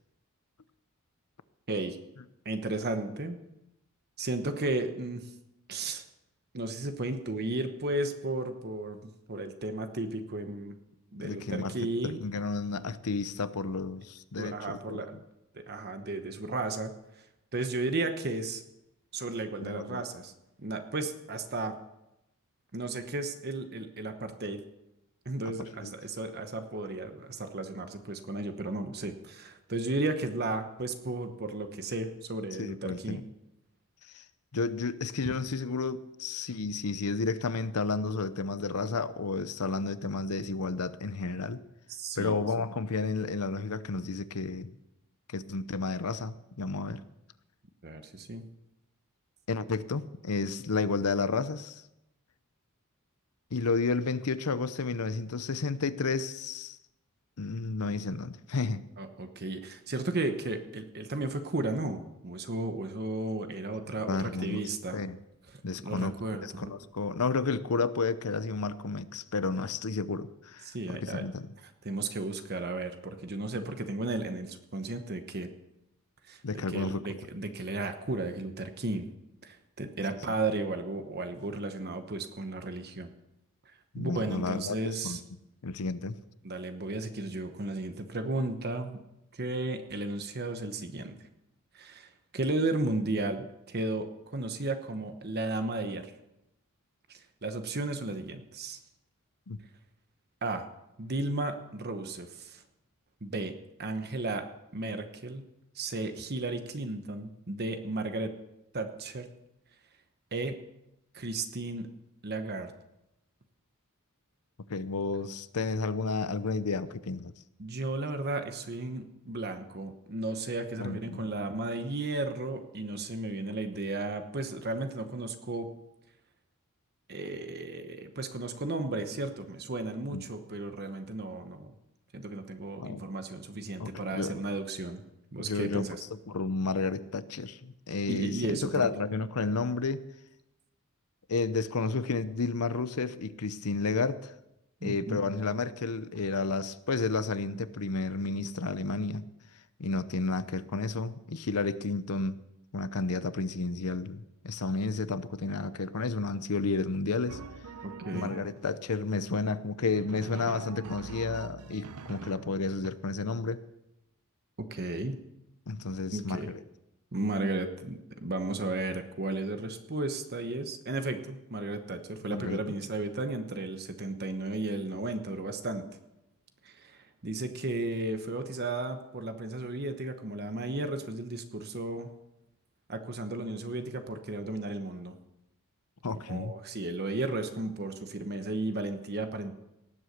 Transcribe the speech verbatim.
Hey, interesante. Siento que, mm, no sé si se puede intuir, pues, por, por, por el tema típico en- De del que Luther Martin Luther King King, era un activista por los por, ajá, derechos. por la, de, ajá, de- de su raza. Entonces yo diría que es sobre la igualdad de las Demócrata. razas. Na- pues hasta, no sé qué es el, el, el apartheid. Entonces, hasta Apartheid. eso, esa podría hasta relacionarse pues con ello, pero no lo sé. Entonces yo diría que es la, pues por, por lo que sé sobre Sí, Luther puede ser. King. Yo, yo, es que yo no estoy seguro si, si, si es directamente hablando sobre temas de raza o está hablando de temas de desigualdad en general, pero Sí, vamos a sí. confiar en, en la lógica que nos dice que, que es un tema de raza. Y vamos a ver. A ver si sí. En efecto, es la igualdad de las razas y lo dio el veintiocho de agosto de mil novecientos sesenta y tres. Mm, No dicen dónde. Ah, ok. Cierto que, que él, él también fue cura, ¿no? O eso, o eso era otra, otra Ah, no activista. sé, No desconozco, recuerdo. desconozco. No creo que el cura puede que haya sido Malcolm X, pero no estoy seguro. Sí, hay- Porque se hay- metan tenemos que buscar, a ver, porque yo no sé, porque tengo en el, en el subconsciente de que, de que de que, alguno él- fue de, cura. que de que él era cura, de que Luther King te- Sí, era sí. padre o algo, o algo relacionado pues con la religión. No, Bueno, no, la verdad, desconozco. entonces, El siguiente. dale, voy a seguir yo con la siguiente pregunta, que el enunciado es el siguiente. ¿Qué líder mundial quedó conocida como la Dama de Hierro? Las opciones son las siguientes. A. Dilma Rousseff. B. Angela Merkel. C. Hillary Clinton. D. Margaret Thatcher. E. Christine Lagarde. Ok, ¿vos tenés alguna, alguna idea o qué piensas? Yo la verdad estoy en blanco, no sé a qué se refieren con la dama de hierro y no se me viene la idea, pues realmente no conozco, eh, pues conozco nombres, ¿cierto? Me suenan mucho, pero realmente no, no, siento que no tengo Ah, información suficiente ok, para hacer una yo, deducción. ¿Vos yo, qué yo pensás? apuesto por Margaret Thatcher. Y, Eh, y Siento eso que la porque, relaciono con el nombre. Eh, desconozco quién es Dilma Rousseff y Christine Lagarde, eh, pero ujú, Angela Merkel era las, pues es la saliente primer ministra de Alemania y no tiene nada que ver con eso. Y Hillary Clinton, una candidata presidencial estadounidense, tampoco tiene nada que ver con eso, no han sido líderes mundiales. ok, Y Margaret Thatcher me suena, como que me suena bastante conocida y como que la podría asociar con ese nombre. ok, Entonces, ok. Margaret. Margaret, vamos a ver cuál es la respuesta y es, en efecto, Margaret Thatcher fue la primera Margaret Thatcher. ministra de Britania entre el setenta y nueve y el noventa, duró bastante. Dice que fue bautizada por la prensa soviética como la Dama de Hierro después del discurso acusando a la Unión Soviética por querer dominar el mundo. Ok. Como, sí, lo de hierro es como por su firmeza y valentía para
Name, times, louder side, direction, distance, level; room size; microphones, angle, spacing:
voice 1, 2.4-3.4 4.2-5.3 5.7-6.0 6.5-10.8 11.1-12.2 14.4-15.2 15.5-16.9 17.5-18.6 19.1-20.3 20.6-21.8 22.7-24.6 25.2-33.3 35.2-35.3 42.0-42.5 47.8-48.4 59.0-65.0 65.8-66.7 70.6-71.2 71.8-75.5 76.3-76.4 76.7-79.1 79.4-83.1 84.0-85.2 86.4-89.0 89.3-91.2 91.7-96.1 97.1-98.8 100.4-100.7 101.0-102.6 103.2-103.5 103.8-104.4 104.7-105.5 105.7-108.3 108.7-109.3 110.3-110.6 111.1-111.9 112.2-112.7 117.6-125.7 127.1-131.7 132.1-135.0 135.3-136.0 138.1-138.9 144.8-145.2 157.8-158.4 164.7-165.2 166.1-166.6 167.1-175.8 176.6-182.1 182.9-185.1 186.3-189.5, right 2 dB, 45° right, 1.1 m, -34 dB
voice 2, 11.2-11.7 12.0-15.0 19.6-20.0 25.8-25.9 32.6-33.2 34.1-34.2 34.5-41.6 42.2-44.7 45.3-47.0 49.5-51.8 53.5-56.8 57.4-58.8 64.1-64.6 64.9-65.2 65.6-66.1 66.6-71.5 76.4-77.0 83.9-84.8 85.0-85.2 85.6-86.2 99.5-99.6 114.7-117.3 120.8-121.2 130.1-130.3 132.8-133.0 133.8-134.4 135.4-135.8 136.3-140.0 141.3-144.3 144.8-149.2 149.8-152.4 152.7-157.4 158.1-163.6 165.7-166.6 172.3-172.6 186.0-186.5, left 4 dB, 80° left, 0.7 m, -31 dB
Drum, 157.3-158.8 159.8-162.9, right 4 dB, 85° right, 0.7 m, -44 dB
18.0 x 8.0 x 6.7 m
head